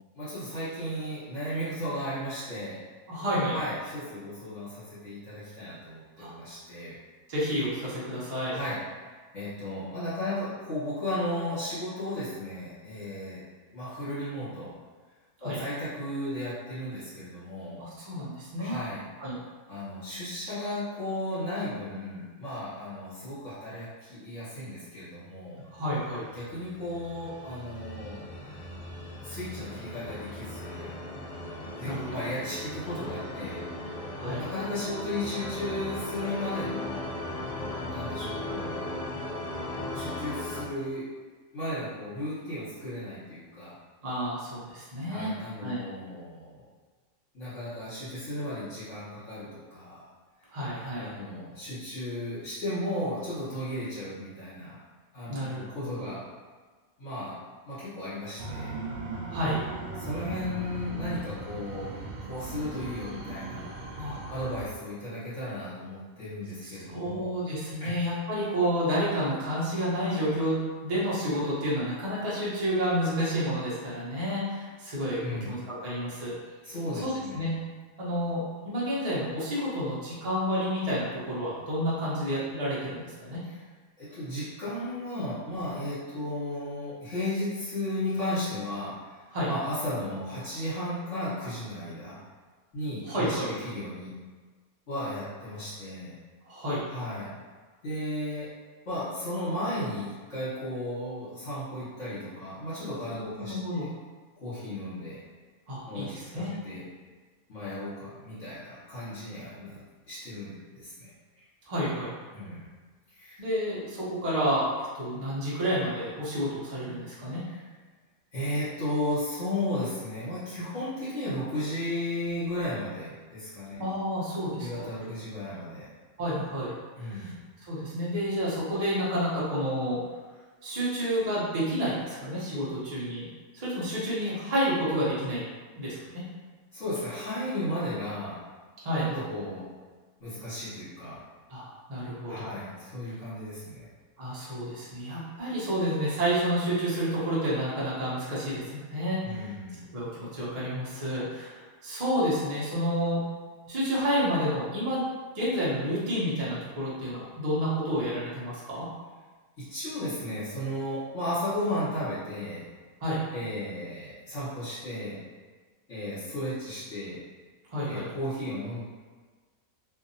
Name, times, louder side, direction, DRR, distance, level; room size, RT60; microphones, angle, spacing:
voice 1, 0.1-2.8 3.5-6.9 8.5-8.8 9.3-13.4 13.7-14.7 15.4-17.8 18.6-19.0 19.7-25.6 26.3-28.2 29.2-31.0 31.8-33.9 34.2-37.1 37.9-39.0 39.9-41.1 41.5-43.7 45.1-46.6 47.3-50.0 51.0-54.8 55.1-56.3 57.0-57.4 57.7-58.7 60.0-62.0 62.3-63.7 64.3-67.3 67.8-67.9 75.2-75.5 76.6-77.4 84.0-92.2 92.7-94.1 94.9-96.1 96.9-97.3 97.8-98.5 98.8-103.9 104.4-105.2 105.9-106.9 107.5-109.8 110.1-111.1 112.3-112.7 113.1-113.4 117.5-117.6 118.3-123.8 124.6-125.9 127.0-127.4 136.7-138.4 139.1-139.7 140.2-141.2 142.3-143.9 149.2-149.9 159.6-162.7 163.3-165.2 165.9-167.2 167.9-168.8, left 1 dB, 55° left, -14 dB, 1.5 m, -35 dB
voice 2, 3.1-3.6 6.2-6.3 7.3-8.6 15.4-15.6 17.8-18.8 19.2-19.4 25.8-26.2 31.8-32.1 34.2-34.4 44.0-45.8 50.5-51.1 55.3-56.1 59.3-59.6 64.0-64.2 66.6-76.3 77.0-77.6 78.0-83.4 89.3-89.5 93.0-93.5 96.5-96.8 103.1-103.9 105.7-106.5 111.7-112.1 113.4-117.4 123.8-124.8 126.2-126.7 127.1-127.3 127.6-130.0 130.6-133.3 133.5-135.4 135.8-136.2 138.8-139.1 141.5-142.5 144.2-149.5 149.9-153.2 153.7-155.0 155.3-158.9 163.0-163.2 167.7-168.1, equal, 35° right, -8 dB, 0.7 m, -30 dB
sound 1, 26.3-40.6, left 1 dB, 75° left, 0.4 m, -37 dB
sound 2, 58.4-64.7, right 3 dB, 70° right, 0.6 m, -38 dB
2.7 x 2.7 x 2.6 m, 1.4 s
omnidirectional pair, 1.5 m